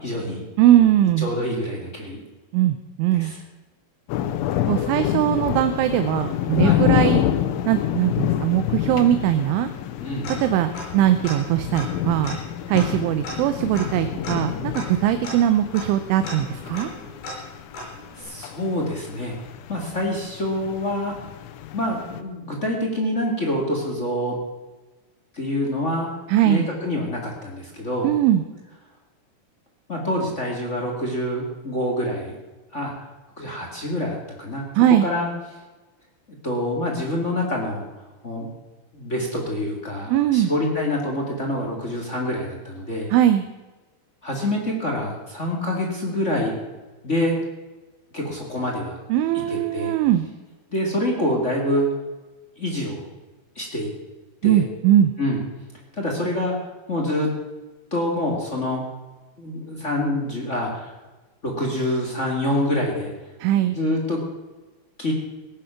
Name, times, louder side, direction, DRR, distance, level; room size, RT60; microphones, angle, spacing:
voice 1, 0.0-0.4 1.2-2.3 3.1-3.4 6.6-6.8 10.0-10.3 17.3-17.4 18.2-19.3 19.7-21.1 21.7-24.4 25.3-26.1 26.4-28.1 29.9-32.3 32.7-32.9 33.4-34.7 35.0-35.3 36.4-37.9 38.2-38.5 38.9-43.1 44.2-46.5 47.0-47.4 48.1-49.0 49.5-49.9 50.7-51.9 52.6-53.0 53.5-53.9 54.4-54.7 55.2-55.4 55.9-57.3 57.9-58.8 59.4-60.9 61.4-63.1 63.5-64.2 65.0-65.1, left 1 dB, 35° left, 0 dB, 1.1 m, -26 dB
voice 2, 0.6-1.3 2.5-3.3 4.7-7.2 7.7-9.7 10.4-12.4 12.7-16.9 26.3-26.7 28.0-28.4 34.8-35.1 40.1-40.5 43.1-43.4 49.1-50.3 54.4-55.1 63.4-63.8, right 12 dB, 85° right, 9 dB, 3.2 m, -20 dB
sound 1, 4.1-22.2, left 11 dB, 85° left, 3.3 m, -27 dB
Tick-tock, 10.2-11.0 11.2-11.3 11.7-18.2, left 1 dB, 50° left, 7.4 m, -37 dB
17.5 x 10.5 x 5.8 m, 1.2 s
omnidirectional pair, 5.4 m